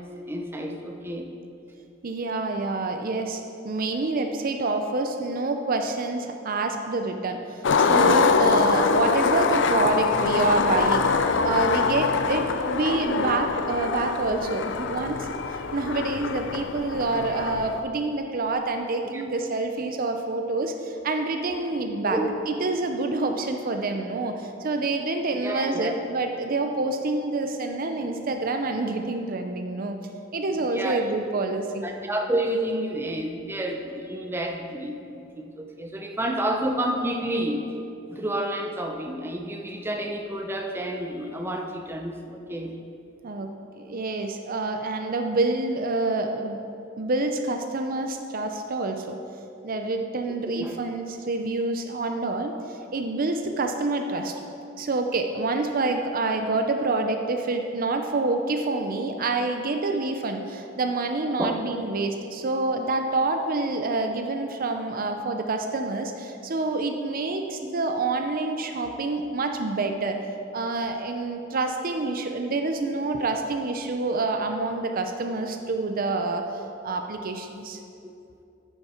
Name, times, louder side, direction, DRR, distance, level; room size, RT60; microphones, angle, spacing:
voice 1, 0.3-1.3 19.1-19.2 22.0-22.3 25.3-25.9 30.6-31.0 31.8-37.6 38.1-42.8 50.4-50.8 61.4-61.5 67.6-67.7 78.0-78.2, right 1 dB, 10° right, 2 dB, 0.7 m, -30 dB
voice 2, 2.0-11.1 11.4-22.2 22.5-30.0 30.3-31.8 43.2-46.6 47.0-49.2 49.6-54.4 54.8-70.2 70.5-77.8, right 3 dB, 45° right, 5 dB, 0.6 m, -27 dB
Skateboard, 7.6-17.8, left 4 dB, 65° left, 0.5 m, -24 dB
10.0 x 9.1 x 4.4 m, 2.6 s
head